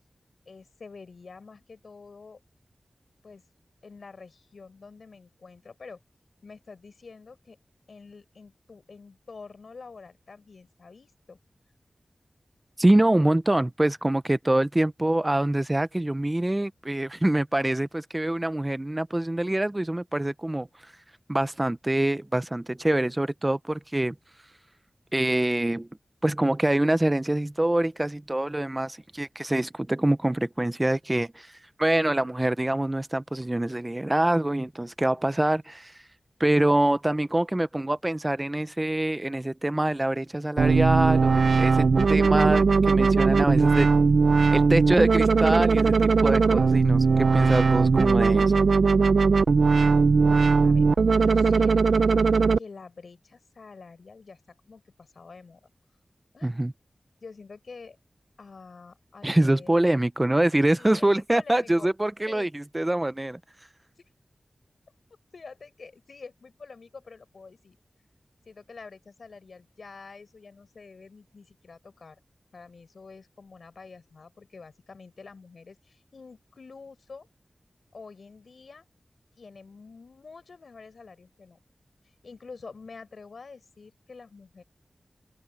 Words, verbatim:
Eh, se vería más que todo, pues, en la región donde me encuentro, pero me estás diciendo que en, en tu entorno laboral también se ha visto. Sí, no, un montón, pues como que todo el tiempo, a donde sea que yo mire, eh, me parece pues que veo una mujer en una posición de liderazgo y eso me parece como bastante, bastante chévere, sobre todo porque eh, pues como que hay unas herencias históricas y todo lo demás y que, que se discute como con frecuencia de que, bueno, la mujer digamos no está en posiciones de liderazgo y entonces ¿qué va a pasar? Pero también como que me pongo a pensar en ese, en ese tema de la brecha salarial o ese tema que mencionan a veces del el techo de cristal y ese tipo de cosas y no sé qué piensas vos como de eso. A ver, yo siento que la brecha salarial ya está como que pasado de moda. Ujú. Yo siento que a, a Eso es nivel, polémico, ¿no? Decir eso es eso es polémico. Yo sé polémico. por qué lo Es, dijiste de esa manera. fíjate que sí, es muy polémico, pero lo puedo decir. Siento que la brecha salarial ya eso ya no se debe ni, ni siquiera tocar. Para mí eso es como una payasada porque básicamente las mujeres, incluso hoy en día, tienen muchos mejores salarios que el hombre. Incluso me atrevo a decir que las mujeres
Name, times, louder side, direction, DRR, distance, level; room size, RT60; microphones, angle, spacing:
voice 1, 0.5-2.4 3.2-3.4 3.8-6.0 6.4-7.6 7.9-11.4 50.2-50.8 51.2-52.2 52.6-55.6 56.3-56.5 57.2-58.0 58.4-60.0 60.7-61.9 62.3-62.5 65.3-67.8 68.4-72.2 72.5-77.3 77.9-78.8 79.3-81.6 82.2-84.6, left 4 dB, 80° left, 4.8 m, -47 dB
voice 2, 12.8-20.7 21.3-24.1 25.1-25.9 26.2-31.5 31.8-35.9 36.4-43.9 44.5-48.7 56.4-56.7 59.2-63.4, right 1 dB, 20° right, 0.7 m, -25 dB
Wobble drop, 40.6-52.6, right 4 dB, 80° right, 0.6 m, -19 dB
open air
wide cardioid pair, 85°, 0 cm